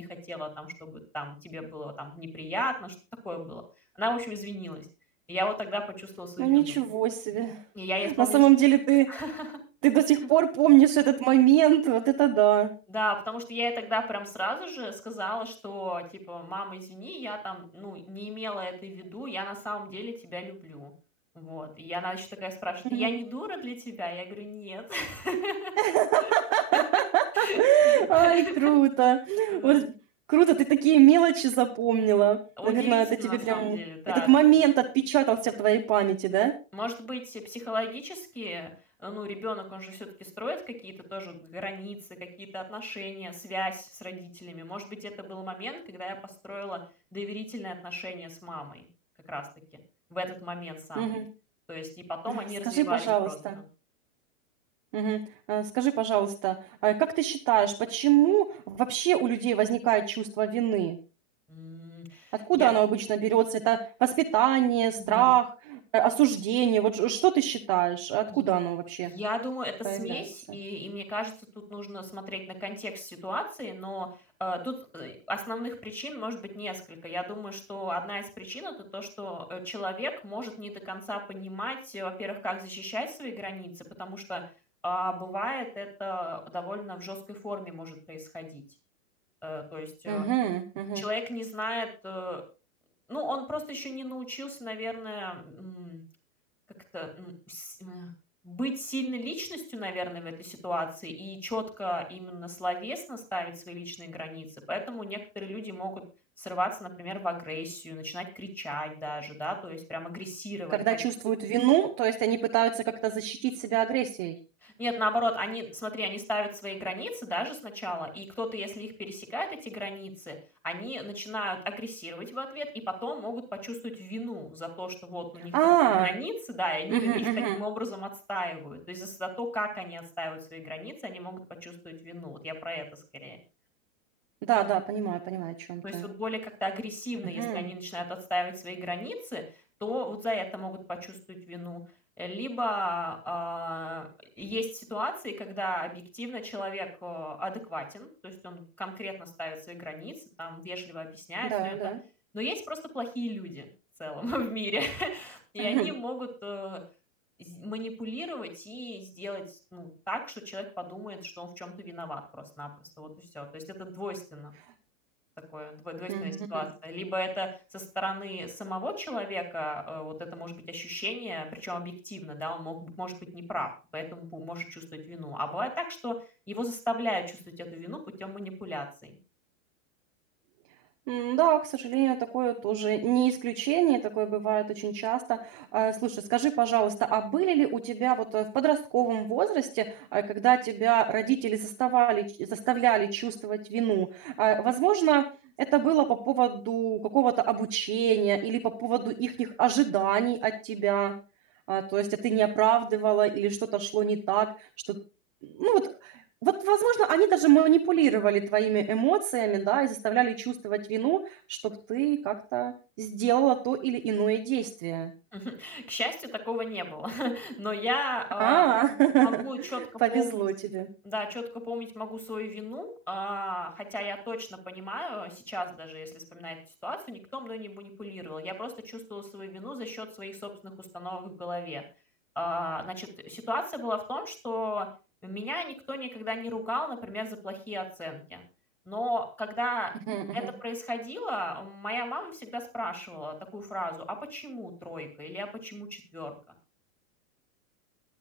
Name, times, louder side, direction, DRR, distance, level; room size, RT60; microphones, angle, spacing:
voice 1, 0.0-3.0 3.2-3.6 4.0-4.9 5.3-6.8 7.7-8.5 9.1-9.6 12.9-20.9 21.3-25.7 26.2-26.3 26.7-27.0 27.3-27.6 27.9-28.7 29.5-29.9 32.6-34.6 36.7-38.7 39.0-46.8 47.1-48.9 49.3-49.5 49.7-49.8 50.1-51.2 51.7-53.6 61.5-62.7 65.0-65.3 68.3-68.4 69.0-84.4 84.8-88.6 89.4-90.3 90.9-92.4 93.1-96.0 96.9-98.1 98.4-105.9 106.4-111.0 114.6-120.4 120.6-125.6 125.9-133.4 135.8-141.8 142.2-144.1 144.4-151.9 152.3-153.7 154.0-156.8 157.4-164.5 165.5-179.2 215.3-218.7 219.2-220.4 221.0-231.8 232.4-234.9 235.2-238.4 238.9-239.9 240.3-246.3, left 1 dB, 5° left, 4 dB, 2.2 m, -35 dB
voice 2, 6.4-7.6 8.0-9.1 9.8-12.7 22.9-23.1 25.8-29.8 30.3-32.4 32.6-33.8 34.2-36.5 51.0-51.3 52.3-53.6 54.9-55.2 55.5-56.6 56.8-61.0 62.3-69.1 69.8-70.3 90.1-91.0 110.7-114.4 125.5-126.1 126.9-127.6 134.4-136.1 137.2-137.7 151.4-152.0 155.6-155.9 166.1-166.5 181.1-195.2 195.7-201.1 201.7-205.0 205.4-212.7 213.0-215.1 218.4-219.7 220.0-220.9 240.1-240.5, right 13 dB, 25° right, 4 dB, 0.6 m, -24 dB
22.0 x 9.5 x 2.3 m, 0.32 s
supercardioid pair, 165°, 42 cm